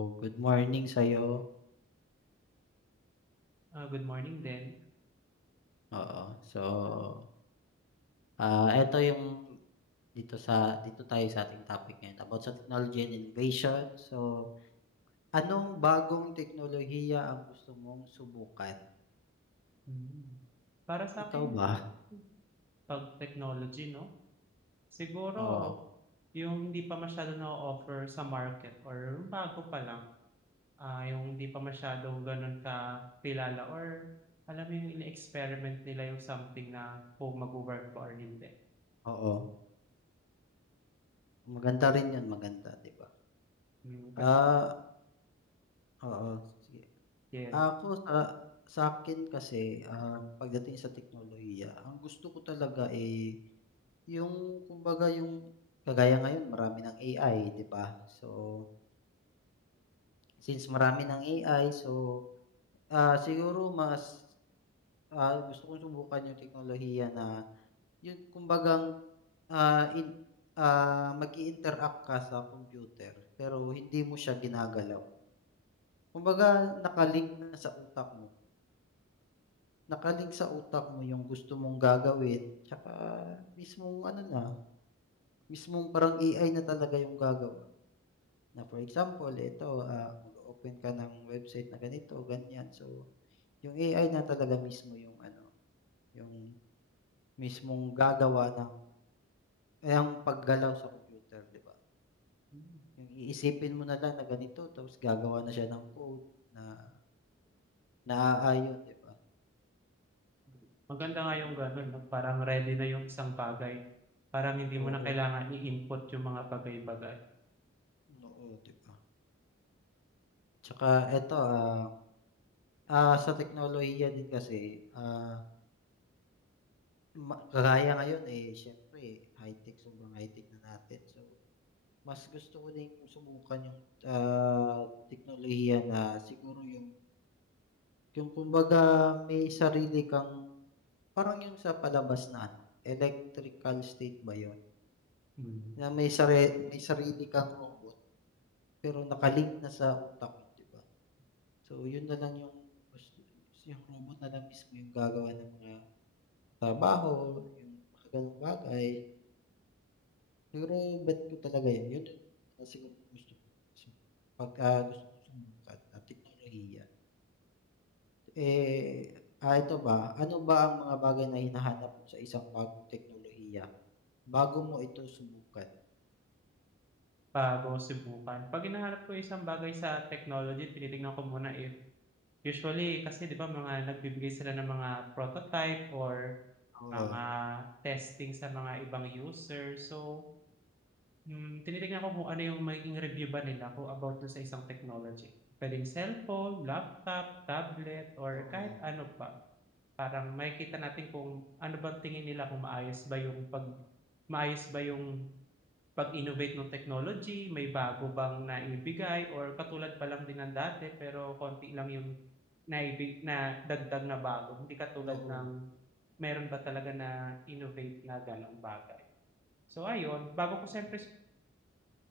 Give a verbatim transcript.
Good morning sa'yo. Ah, good morning din. Oo. So, ah, eto yung dito sa dito tayo sa ating topic ngayon about sa technology and innovation. So, anong bagong teknolohiya ang gusto mong subukan? Hmm. Para Ikaw sa'kin, ba? 'pag technology 'no, siguro Oo. yung hindi pa masyadong na-o-offer sa market or bago pa lang, ah, yung hindi pa masyadong gano'n kakilala or alam mo yung ine-experiment nila yung something na kung magwo-work ba or hindi. Oo. Maganda rin yun, maganda, 'di ba? Hmm, kasi Ah, oo, sige. yes. Ako sa sa'kin kasi, ah, pagdating sa teknolohiya, ang gusto ko talaga, eh, yung kumbaga yung kagaya ngayon marami ng A I, 'di ba? So, since marami ng A I, so, ah, siguro mas, ah, gusto kong subukan yung teknolohiya na yung kumbagang, ah, in ah, mag-i-interact ka sa computer pero hindi mo siya ginagalaw. Kumbaga naka-link na sa utak mo. Naka-link sa utak mo yung gusto mong gagawin tsaka mismong ano na, mismong parang A I na talaga yung gagawa. Na for example, ito, ah, mag-o-open ka ng website na ganito, ganyan. So, yung A I na talaga mismo yung ano, yung mismong gagawa ng eh, ang paggalaw sa computer, 'di ba? Hmm, Yung iisipin mo na lang na ganito tapos gagawa na siya ng code na naaayon, 'di ba? maganda nga yung gano'n 'no, parang ready na yung isang bagay. Parang hindi mo na Oo, kailangan i-input yung mga bagay-bagay. oo, 'di ba? Tsaka eto, ah, ah, sa teknolohiya din kasi, ah, ma kagaya ngayon, eh, siyempre high-tech, sobrang high-tech na natin. So, mas gusto ko ding subukan yung, ah, teknolohiya na siguro yung yung kumbaga may sarili kang parang yung sa palabas na ano, Electrical State ba yun? Hmm. Na may sari may sarili kang robot, pero naka-link na sa utak mo, 'di ba? So, yun na lang yung gusto yung robot na lang mismo yung gagawa ng mga trabaho, yung mga gano'ng bagay. Siguro bet ko talaga yun, yun yung ah, siguro gusto ko su pagka gusto kong subukan na teknolohiya. Eh, ah, ito ba, ano ba ang mga bagay na hinahanap mo sa isang bagong teknolohiya bago mo ito subukan? Bago subukan. 'Pag hinahanap ko isang bagay sa technology, tinitignan ko muna if usually kasi 'di ba mga nagbibigay sila ng mga prototype or Oo, mga testing sa mga ibang user. So, hmm, tinitignan ko kung ano yung magiging review ba nila kung about dun sa isang technology. Puwedeng cellphone, laptop, tablet, or kahit oo, ano pa. Parang makikita natin kung ano bang tingin nila kung maayos ba yung pag maayos ba yung pag-innovate ng technology, may bago bang naibigay or katulad pa lang din ng dati pero konti lang yung naibig na dagdag na bago, hindi katulad oo, ng meron ba talaga na innovate na gano'ng bagay. So ayun, bago ko siyempre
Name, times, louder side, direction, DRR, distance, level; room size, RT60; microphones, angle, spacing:
voice 1, 0.0-1.4 5.9-7.3 8.4-9.6 10.3-10.8 11.1-14.5 15.3-18.7 21.3-21.8 25.4-25.7 39.0-39.5 41.5-42.8 44.2-44.7 46.0-46.4 47.5-48.3 48.7-53.4 54.1-55.4 55.9-57.9 58.2-58.7 60.4-62.2 62.9-64.2 65.1-67.4 68.0-69.0 69.5-70.1 70.6-73.1 73.4-75.0 76.1-78.3 80.0-82.5 82.8-84.6 85.5-87.6 88.5-93.0 93.6-95.5 96.1-96.5 97.4-98.8 99.8-101.4 103.0-106.2 106.5-106.9 108.1-109.1 114.8-115.2 118.2-118.6 118.9-119.0 120.6-121.9 122.9-125.4 127.1-129.5 129.8-130.3 130.6-131.3 132.1-133.8 134.0-134.9 135.3-136.9 138.1-140.5 141.2-142.5 142.9-144.6 145.8-147.9 148.8-150.1 151.7-152.6 153.7-155.8 156.6-157.8 158.1-159.0 160.5-161.1 161.4-162.1 162.6-162.9 164.4-165.0 165.3-165.8 166.4-166.8 168.4-169.1 169.4-172.7 173.1-173.7 174.3-175.7 186.7-187.2 198.3-198.7 215.1-215.4, left 5 dB, 70° left, 11 dB, 0.4 m, -32 dB
voice 2, 3.7-4.7 19.9-20.4 20.9-21.6 22.1-22.2 22.9-24.1 24.9-25.8 26.3-30.0 30.8-34.1 34.5-38.5 43.8-44.1 47.3-47.6 102.5-102.8 110.9-113.8 114.3-117.2 145.4-145.8 177.3-181.7 182.4-186.3 186.9-190.2 191.3-195.3 195.6-199.3 200.0-203.7 204.3-205.3 206.0-212.2 212.7-215.7 216.2-219.0 219.7-221.1, right 1 dB, 10° right, 5 dB, 0.5 m, -38 dB
6.9 x 4.2 x 3.3 m, 0.80 s
head